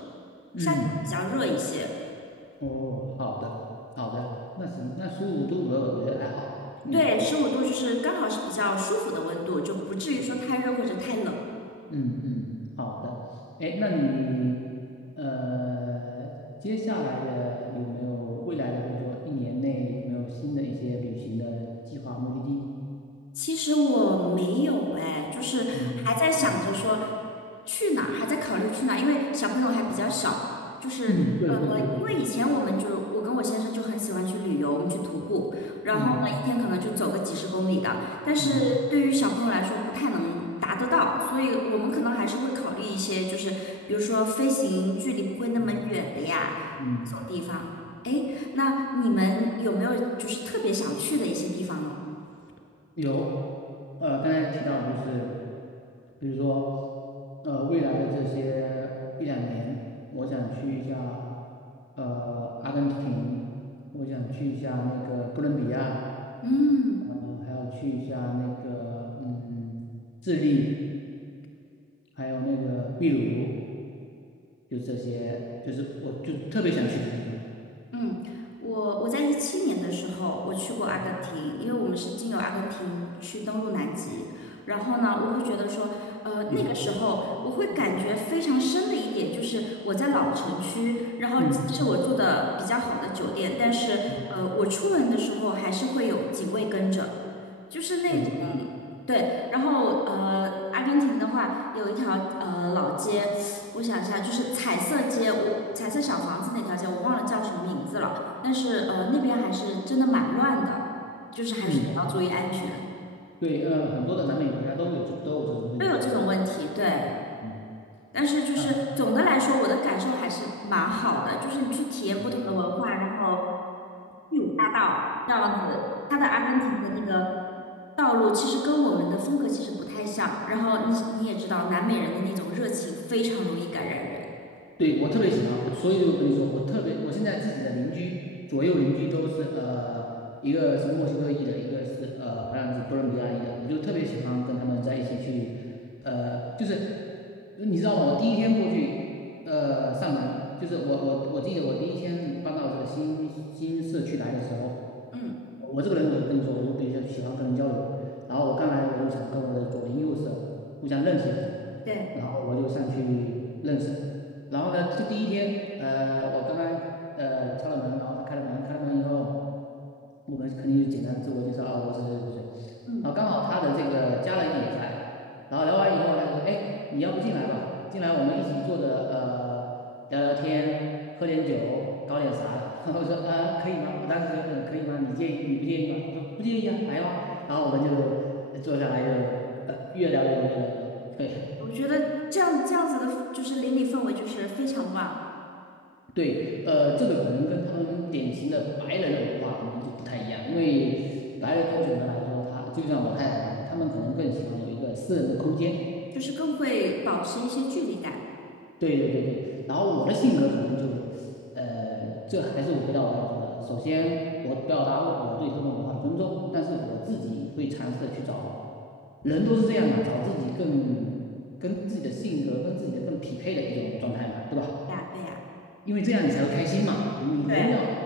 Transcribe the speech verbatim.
山嗯，比较热一些。哦，好的，好的，那行，那十五度左右我觉得还好。嗯对，十五度就是刚好是比较舒服的温度，就不至于说太热或者太冷。嗯嗯，好的。哎，那你呃，接下来的有没有未来的，比如说一年内有没有新的一些旅行的计划目的地？其实我没有哎，就是还嗯在想着说去哪儿，还在考虑去哪儿，因为小朋友还比较小。就是嗯，对对对呃，因为以前我们就我跟我先生就很喜欢去旅游，我们去徒步，然后呢一嗯天可能就走个几十公里的，但嗯是对于小朋友来说不太能达得到，所以我们可能还是会考虑一些，就是比如说飞行距离不会那么远的呀，这种嗯。地方。哎，那你们有没有就是特别想去的一些地方呢？有，呃，刚才提到就是，比如说，呃，未来的这些一两年，我想去一下，呃，阿根廷，我想去一下那个哥伦比亚，嗯。呃，还要去一下那个，嗯，智利，还有那个秘鲁，就这些，就是我就特别想去的地方。嗯，我我在一七年的时候我去过阿根廷，因为我们是经由阿根廷去登陆南极。然后呢，我会觉得说，呃，那个时候我会感觉非常深的一点就是我在老城区，然后嗯是我住的比较好的酒店，但是呃，我出门的时候还是会有警卫跟着，就是那种。对，然后呃，阿根廷的话有一条呃老街，我想一下，就是彩色街，我彩色小房子那条街，我忘了叫什么名字了。但是呃，那边还是真的蛮乱的，就是还是得要嗯，注意安全。对，呃，很多的南美国家都有这都有这种问题。都有这种问题，对。嗯但是就是啊，总的来说，我的感受还是蛮好的，就是你去体验不同的文化，然后第五大道这样子，它的阿根廷的那个道路其实跟我们的风格其实不太像，然后你你也知道，南美人的那种热情非常容易感染人。对，我特别喜欢，所以我跟你说，我特别，我现在自己的邻居，左右邻居都是呃，一个是墨西哥裔的，一个是呃，好像是哥伦比亚裔的，我就特别喜欢跟他们在一起去，呃，就是你知道吗？我第一天过去，呃，上门，就是我我我记得我第一天搬到这个新新社区来的时候，嗯。我这个人我跟你说，我就比较喜欢跟人交流，然后我刚来我就想跟我的左邻右舍互相认识一下，然对。后我就上去认识。然后呢，就第一天，呃，我刚刚呃敲了门，然后他开了门，开了门以后，我们肯定就简单自我介绍啊，我是谁谁谁。然后刚好他的这个家人也在，然后聊完以后他就说，哎，你要不进来吧？进来我们一起坐着呃聊聊天，喝点酒，搞点啥？然后我说呃可以吗？我当时就嗯可以吗？你介意你不介意吗？他说不介意啊，来吧。然后我们就坐下来就呃越聊越热闹，对。我觉得这样这样子的，就是邻里氛围就是非常棒。对，呃，这个可能跟他们典型的白人文化可能就不太一样，因为白人总的来说，他就像我太太他们可能更喜欢有一个私人的空间。就是更会保持一些距离感。对对对对，然后我的性格可能就，呃，这还是我回到我要说的，首先我表达我对他们文化的尊重，但是我自己会尝试的去找，人都是这样的，找自己更跟自己的性格跟自己的更匹配的一种状态嘛，对吧？对呀，对呀。因为这样你才会开心嘛，你人对。要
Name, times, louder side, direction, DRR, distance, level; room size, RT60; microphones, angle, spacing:
voice 1, 0.5-0.9 2.6-3.6 4.0-6.5 6.8-7.0 11.9-13.2 13.6-14.7 15.2-16.4 16.6-22.6 25.7-26.1 26.4-26.6 31.1-32.0 35.9-36.2 38.4-38.6 45.6-45.7 46.8-47.2 53.0-53.4 54.0-55.3 56.2-56.7 57.4-59.8 60.1-61.4 62.0-63.5 63.9-66.0 67.2-69.8 70.2-70.7 72.2-73.5 74.7-77.4 80.9-81.0 86.5-86.6 91.4-91.6 94.1-94.2 98.1-98.3 111.6-111.9 113.4-115.9 117.4-117.6 118.6-118.7 122.2-122.3 134.8-138.2 138.5-140.1 140.4-145.6 146.0-147.0 147.6-149.0 149.4-154.8 155.6-157.9 158.3-160.4 160.8-161.5 162.1-164.0 164.5-166.8 167.2-169.3 170.3-172.7 173.0-175.0 175.5-176.6 176.9-179.7 180.1-180.8 181.2-188.3 188.5-189.4 189.7-191.5 196.2-205.8 208.8-211.2 211.5-218.5 219.2-221.2 221.6-224.8 225.9-228.0, left 1 dB, 60° left, -1 dB, 2.7 m, -28 dB
voice 2, 1.1-1.9 6.9-11.4 23.4-27.1 27.7-30.4 30.8-31.1 31.5-46.7 47.1-47.7 48.0-52.0 66.4-67.0 77.9-78.3 78.6-97.1 97.7-98.6 99.1-108.1 108.4-110.8 111.3-112.8 115.8-117.1 118.1-123.4 124.3-125.0 125.3-125.8 126.1-127.2 128.0-134.3 155.1-155.3 161.9-162.1 172.9-173.1 191.6-195.1 206.2-208.2 224.9-225.4 227.5-227.7, left 1 dB, 80° left, 2 dB, 3.6 m, -26 dB
30.0 x 20.0 x 8.2 m, 2.4 s
head